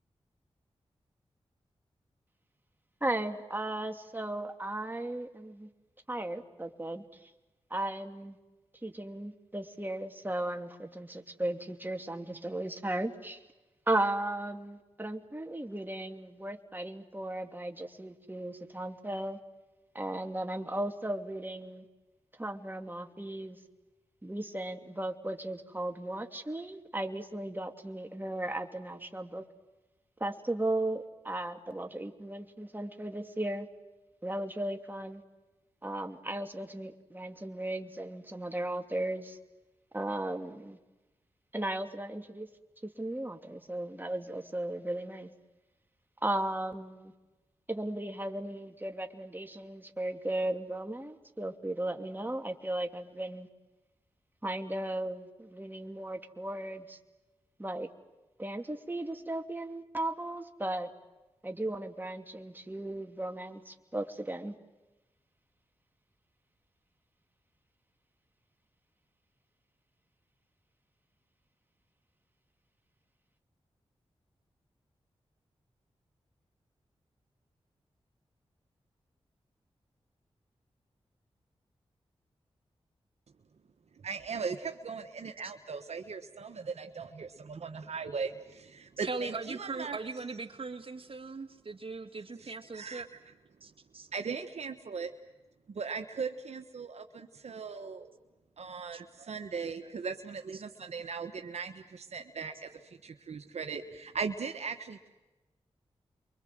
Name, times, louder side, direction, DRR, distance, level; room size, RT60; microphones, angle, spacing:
voice 1, 3.0-5.7 6.1-7.0 7.7-8.4 8.8-13.4 13.9-19.4 19.9-21.8 22.4-23.6 24.2-29.4 30.2-33.7 34.2-35.2 35.8-39.4 39.9-40.8 41.5-42.5 42.8-45.3 46.2-47.1 47.7-53.5 54.4-57.0 57.6-57.9 58.4-60.9 61.4-64.5, right 1 dB, 15° right, 5 dB, 2.8 m, -36 dB
voice 2, 84.0-90.0 92.4-93.1 94.1-95.1 95.7-98.1 98.6-102.7 103.0-105.1, right 5 dB, 75° right, 6 dB, 1.5 m, -38 dB
voice 3, 89.0-93.1 93.6-94.1 98.9-99.3 99.8-99.9 100.5-100.6, right 3 dB, 55° right, 7 dB, 2.2 m, -40 dB
28.0 x 24.0 x 7.8 m, 1.1 s
cardioid pair, 45°, 11 cm